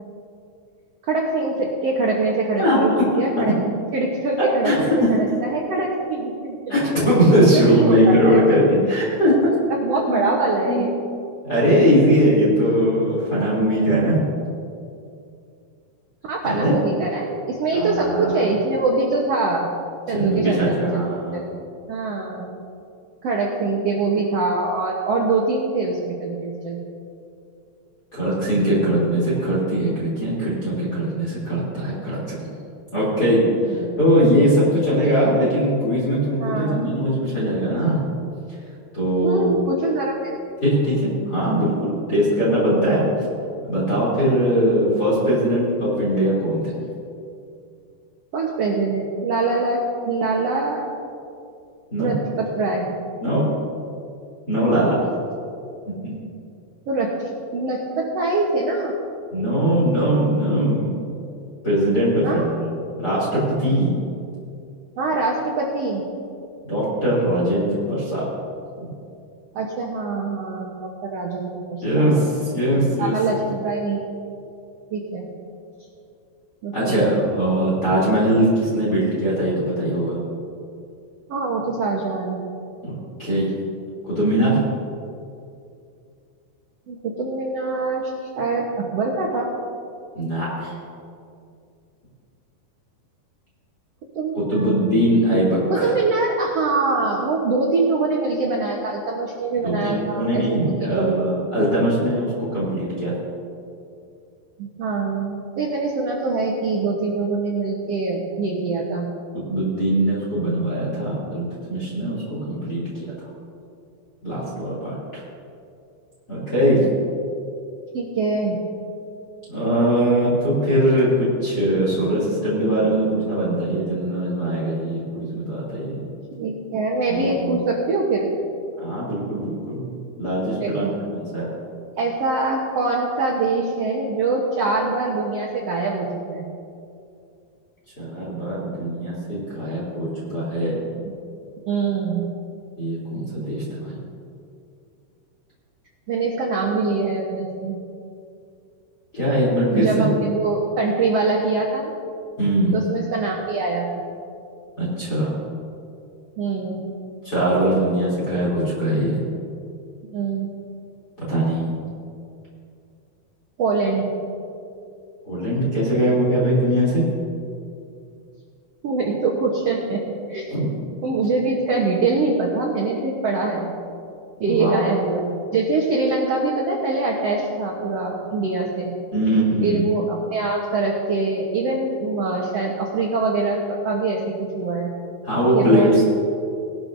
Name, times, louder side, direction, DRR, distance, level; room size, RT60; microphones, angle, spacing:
voice 1, 1.1-3.5 3.9-6.8 7.3-8.5 9.7-10.9 16.3-19.7 20.1-21.4 21.9-22.5 23.2-26.8 33.6-33.9 34.7-35.1 36.4-36.9 39.1-40.3 44.5-44.6 48.3-50.9 52.0-52.9 56.9-57.1 57.5-58.9 62.2-62.4 65.0-66.1 69.5-72.3 72.7-74.0 74.9-75.3 76.6-77.0 81.3-82.4 86.9-88.1 88.3-89.5 94.1-94.8 95.7-101.1 104.6-109.1 117.9-118.6 126.4-128.3 130.6-131.0 132.0-136.5 141.0-141.1 141.7-142.2 146.1-147.8 149.7-151.9 152.7-154.0 156.4-156.9 160.1-160.5 163.6-164.1 168.8-170.5 171.0-173.7 174.4-178.9 179.6-184.9 185.5-186.1, right 3 dB, 85° right, -1 dB, 1.4 m, -24 dB
voice 2, 2.6-3.1 4.6-4.8 5.0-5.1 6.7-9.5 10.6-10.9 11.4-14.2 16.4-16.7 17.7-18.5 20.1-21.5 28.1-32.5 32.9-38.0 38.9-39.6 40.6-43.0 43.7-46.6 51.9-52.1 53.2-53.4 54.5-55.1 55.9-56.0 59.3-61.0 61.6-62.7 63.0-63.9 66.6-68.2 68.8-68.9 71.8-73.1 76.7-80.2 82.8-83.5 84.0-84.6 90.1-90.7 94.5-95.9 99.6-103.1 109.5-113.1 114.2-115.2 116.3-116.8 119.5-126.0 127.1-127.5 128.8-129.9 130.2-131.5 138.0-140.7 142.8-144.0 149.1-150.1 152.4-152.8 154.8-155.3 157.2-159.2 161.2-161.7 165.3-167.0 170.5-170.7 174.4-174.7 179.1-179.9 185.2-186.1, equal, 25° left, -7 dB, 3.1 m, -21 dB
19.5 x 12.5 x 2.7 m, 2.5 s
omnidirectional pair, 4.6 m